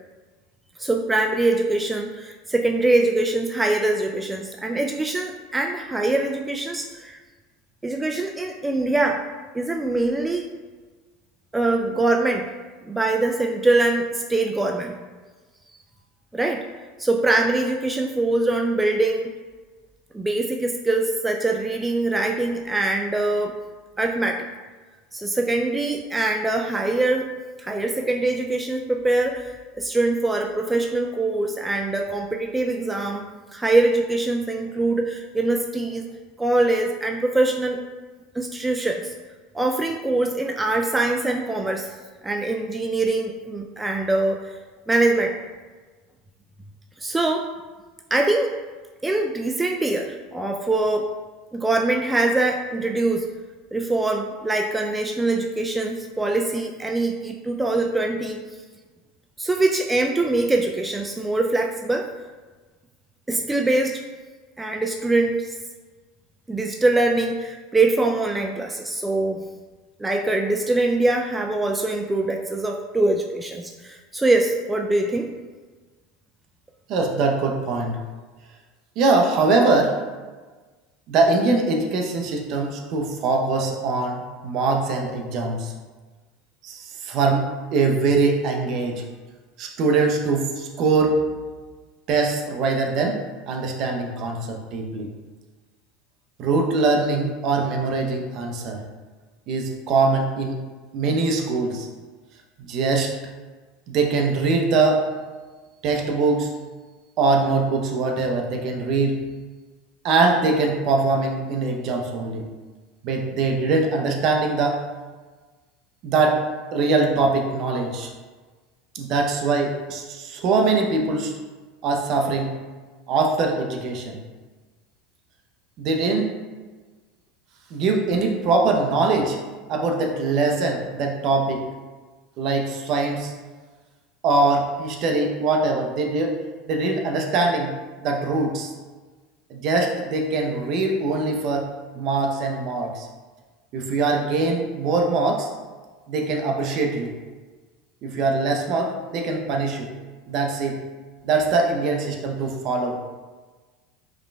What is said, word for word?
So primary education, secondary educations, higher educations, and education and higher educations. Education in India is a mainly uh, government by the central and state government, right? So primary education falls on building basic skills such as reading, writing, and uh, arithmetic. So secondary and uh, higher higher secondary education prepare student for a professional course and a competitive exam. Higher educations include universities, college, and professional institutions offering course in art, science, and commerce, and engineering mm, and uh, management. So, I think in recent year of uh, government has uh, introduced reform like a national education policy N E P twenty twenty, so which aim to make educations more flexible, skill based, and students digital learning platform online classes. So, like a digital India have also improved access of to educations. So yes, what do you think? Yes, that good point. Yeah, however, the Indian education systems to focus on marks and exams from a very young age. Students to score tests rather than understanding concept deeply. Rote learning or memorizing answer is common in many schools. Just they can read the textbooks or notebooks, whatever they can read, and they can perform in, in exams only. But they didn't understanding the that real topic knowledge. That's why so many people are suffering after education. They didn't give any proper knowledge about that lesson, that topic, like science or history, whatever. They did they didn't understanding that roots. Just they can read only for marks and marks. If you are gain more marks, they can appreciate you. If you are less mark, they can punish you. That's it. That's the Indian system to follow.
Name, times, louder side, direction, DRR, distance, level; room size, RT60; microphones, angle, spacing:
voice 1, 0.8-7.2 7.8-9.2 9.5-10.5 11.5-12.5 12.8-14.9 16.3-16.6 17.0-19.3 20.1-23.6 24.0-24.4 25.1-27.3 27.6-36.1 36.4-37.8 38.4-39.0 39.5-41.9 42.2-44.5 44.9-45.3 47.0-47.5 48.1-48.5 49.0-51.1 51.5-53.3 53.7-58.4 59.4-62.1 63.3-64.0 64.6-65.5 66.5-69.4 70.0-75.3, right 2 dB, 10° right, 2 dB, 0.3 m, -23 dB
voice 2, 76.9-78.0 79.0-80.0 81.1-85.7 86.6-89.0 89.6-91.2 92.1-93.2 93.5-95.1 96.4-98.8 99.5-100.6 100.9-101.9 102.6-103.1 103.9-105.1 105.8-106.5 107.2-109.2 110.0-112.5 113.0-114.8 116.0-116.4 116.7-118.1 118.9-121.3 121.8-122.5 123.1-124.2 125.8-126.3 127.7-129.4 129.7-131.7 132.4-133.3 134.2-136.4 136.7-137.7 138.0-138.7 139.5-141.7 141.9-143.1 143.7-145.5 146.1-147.1 148.0-149.9 150.3-150.8 151.2-153.0, right 3 dB, 55° right, 2 dB, 0.7 m, -22 dB
4.9 x 3.1 x 2.2 m, 1.3 s
supercardioid pair, 100°, 0 cm